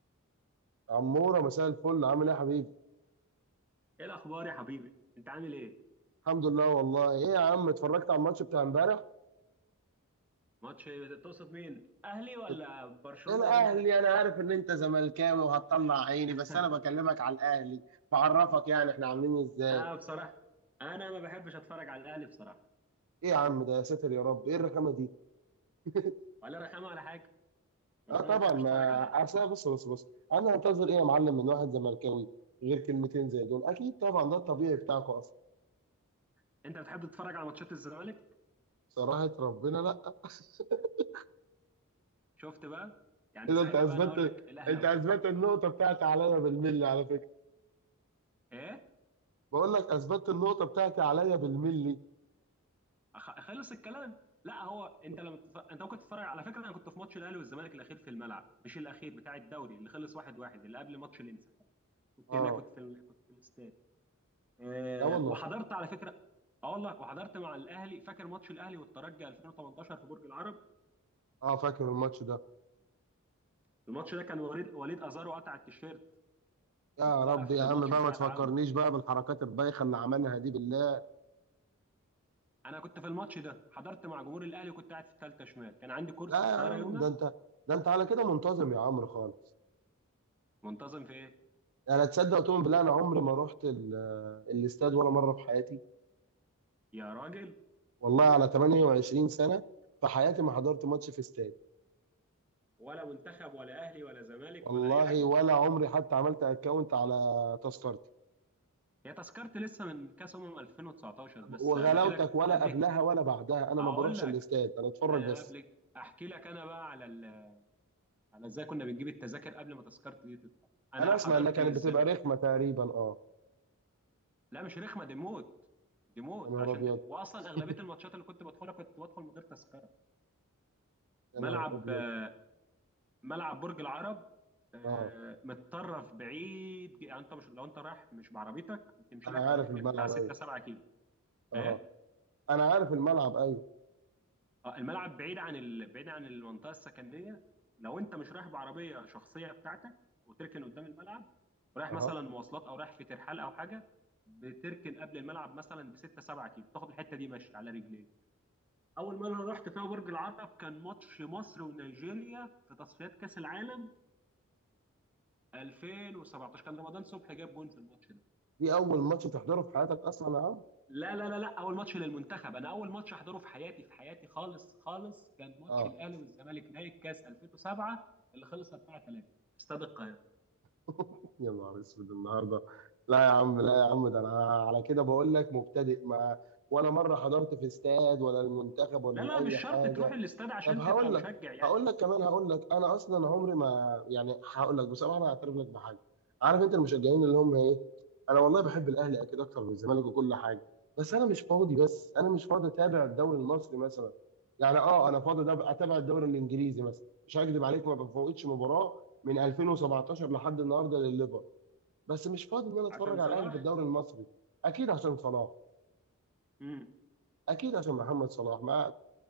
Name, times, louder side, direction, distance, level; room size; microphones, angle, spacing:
voice 1, 0.9-2.7 6.3-9.0 13.3-17.8 18.1-19.9 23.2-25.1 25.9-26.2 28.1-30.0 30.3-32.3 32.6-35.2 39.0-40.4 40.7-41.2 43.5-44.3 44.7-47.2 49.5-52.0 62.3-62.6 65.0-65.4 71.4-72.4 77.0-81.0 86.3-87.3 87.7-89.3 91.9-95.8 98.0-99.6 100.0-101.5 104.6-108.0 111.5-115.4 121.0-123.2 126.4-127.0 127.6-127.8 131.3-132.0 134.8-135.1 139.3-140.3 141.5-141.8 142.5-143.6 151.9-152.1 168.6-170.6 175.7-175.9 180.9-181.1 181.4-182.8 183.1-186.4 186.7-190.1 190.7-191.2 191.6-196.0 196.4-197.9 198.3-200.6 201.0-204.1 204.6-206.9 207.3-209.0 209.2-211.4 212.1-214.3 214.6-215.5 217.5-218.9, right 6 dB, 70° right, 0.5 m, -29 dB
voice 2, 4.0-4.9 5.2-5.7 10.6-13.8 16.3-16.6 19.7-20.3 20.8-22.6 26.4-27.2 28.1-29.1 36.6-38.2 42.4-42.9 43.3-45.0 48.5-48.8 53.1-54.1 54.4-61.4 62.3-63.0 63.3-63.7 64.6-66.2 66.6-70.6 73.9-76.0 77.2-78.5 82.6-87.1 90.6-91.3 96.9-97.5 102.8-105.2 109.0-112.7 113.8-114.3 115.1-115.6 115.9-117.6 118.3-120.4 120.9-122.0 124.5-125.4 126.2-129.8 131.4-132.3 133.2-134.2 134.7-138.8 139.1-140.8 141.5-141.8 144.6-147.4 147.8-149.9 150.3-151.3 151.7-153.8 154.3-158.0 159.0-162.5 162.8-163.9 165.5-168.2 170.9-178.0 178.3-179.2 179.7-180.2 189.1-191.7 212.9-213.6 216.6-216.9, right 1 dB, 5° right, 1.1 m, -44 dB
25.5 x 15.0 x 2.8 m
head